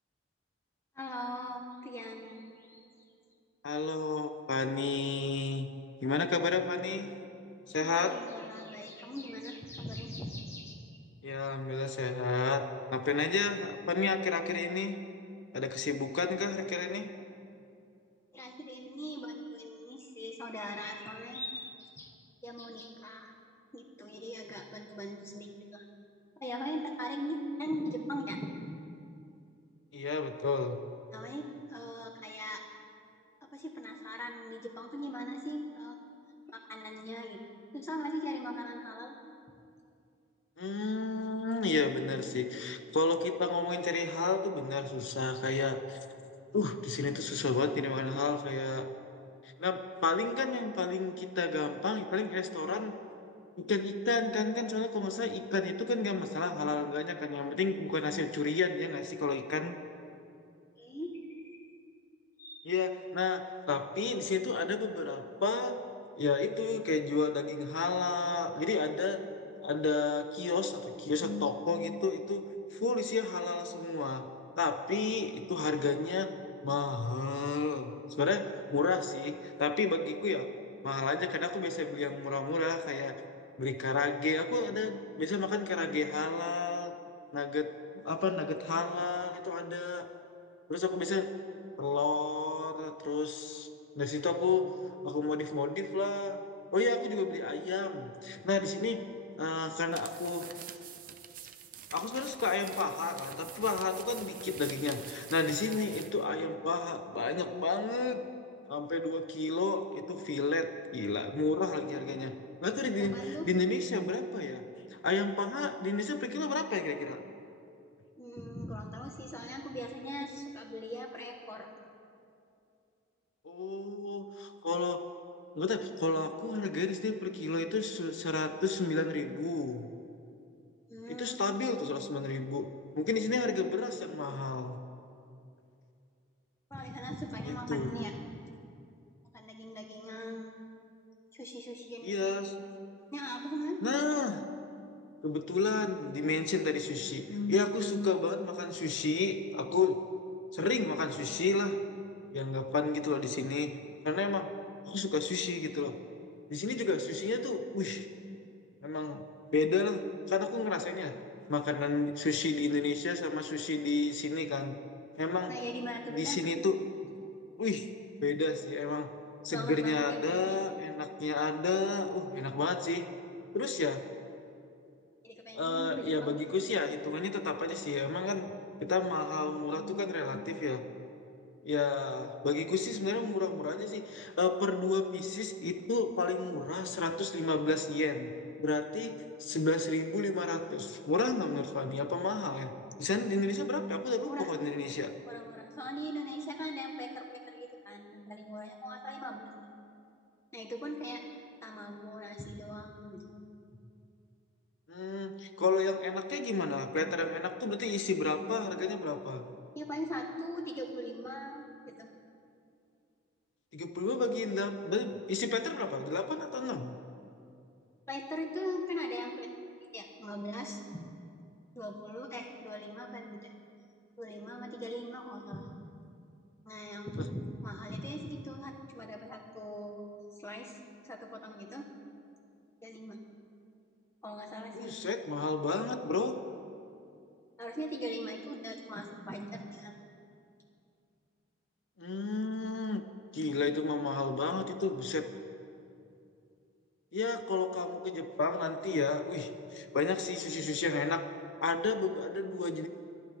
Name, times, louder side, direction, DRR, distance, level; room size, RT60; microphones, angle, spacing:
voice 1, 1.0-2.9 7.8-11.0 18.3-22.1 22.4-23.3 23.7-25.9 26.4-28.7 31.1-32.6 33.4-36.0 36.5-37.4 37.7-39.1 60.8-61.7 62.4-62.7 113.0-113.5 118.2-121.7 130.9-131.4 136.7-138.2 139.3-140.5 141.3-142.3 143.1-143.8 165.5-166.4 169.5-170.5 175.2-176.4 194.2-194.5 195.3-199.5 200.5-201.2 201.6-203.3 209.7-212.1 218.1-219.5 219.9-221.0 221.8-223.5 224.2-225.7 226.7-230.0 230.4-230.8 231.0-231.9 232.8-233.2 234.2-235.1 237.6-239.9, equal, 15° left, 2 dB, 1.2 m, -40 dB
voice 2, 3.6-5.7 6.0-7.1 7.7-8.2 11.2-15.0 15.5-17.2 29.9-30.8 40.6-46.0 46.5-48.9 49.6-53.0 53.6-59.8 62.6-63.4 63.7-65.8 66.2-69.2 69.6-74.3 74.6-76.3 76.6-80.5 80.8-83.2 83.6-87.0 87.3-87.7 88.0-90.1 90.7-91.3 91.8-93.7 94.0-94.7 95.0-96.4 96.7-99.1 99.4-100.5 101.9-108.2 108.7-114.7 115.0-117.2 123.4-125.0 125.6-129.9 131.1-134.8 137.4-137.9 142.0-142.7 143.8-144.4 145.2-150.0 150.5-151.8 152.3-153.7 154.0-154.5 154.9-156.0 156.5-158.1 158.8-159.3 159.5-161.2 161.5-164.8 165.2-165.6 166.1-166.8 167.6-167.9 168.2-169.1 169.4-173.1 173.5-174.0 175.5-178.5 178.8-180.9 181.6-188.3 188.6-195.1 204.9-209.4 213.7-216.9 227.2-227.3 234.7-236.4 242.0-243.1 243.3-245.3 247.1-251.3 251.6-252.9, left 4 dB, 80° left, 9 dB, 0.6 m, -32 dB
sound 1, 99.9-106.2, right 9 dB, 50° right, 0.6 m, -46 dB
23.0 x 11.5 x 3.5 m, 2.5 s
head